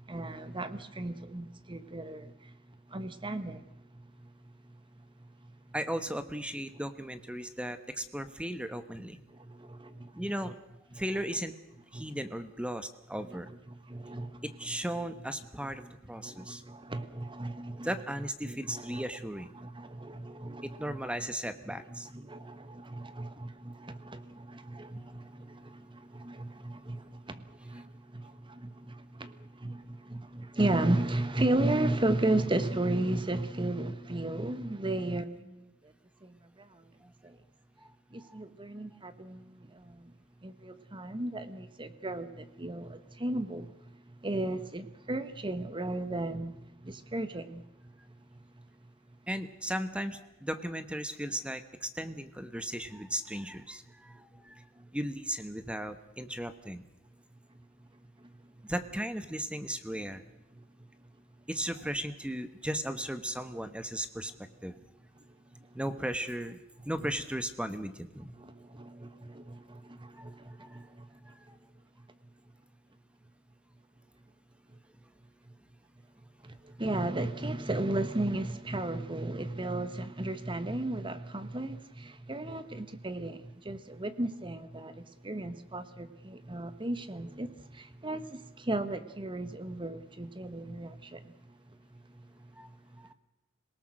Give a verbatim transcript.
uh, that restraints leads to better understanding. I also appreciate documentaries that explore failure openly. You know, failure isn't hidden or glossed over, it's shown as part of the process. That honesty feels reassuring. It normalizes setbacks. Yeah, failure focused stories that feel real. They are renewed at the same around mistakes. You see learning happening um, in real time that makes it growth that feel attainable. It's encouraging rather than discouraging. And sometimes documentaries feels like extending conversation with strangers. You listen without interrupting. That kind of listening is rare. It's refreshing to just observe someone else's perspective. No pressure, no pressure to respond immediately. Yeah, that keeps it listening is powerful. It builds understanding without conflicts. You're not debating, just witnessing that experience foster pa- uh, patience. It's, you know, it's a skill that carries over to daily interaction.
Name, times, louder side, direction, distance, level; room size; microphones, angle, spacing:
voice 1, 0.1-2.5 2.9-3.6 9.4-10.3 11.9-12.0 13.3-13.4 13.9-14.4 15.8-15.9 16.2-17.9 18.4-19.0 19.6-21.1 22.1-35.6 36.2-36.3 37.2-37.3 38.1-40.0 40.4-43.7 44.2-47.6 68.4-71.1 76.4-91.3, right 2 dB, 25° right, 1.3 m, -35 dB
voice 2, 5.7-9.2 10.1-10.6 10.9-11.6 11.9-13.5 14.4-15.8 16.1-16.6 17.8-19.5 20.6-22.1 37.8-37.9 38.3-38.4 49.3-54.6 54.9-56.8 58.6-60.2 61.5-64.3 64.6-64.8 65.7-66.6 66.8-68.3 70.2-70.3 70.6-70.9 71.3-71.4 92.6-92.7, right 1 dB, 5° right, 1.1 m, -36 dB
26.5 x 18.0 x 6.4 m
head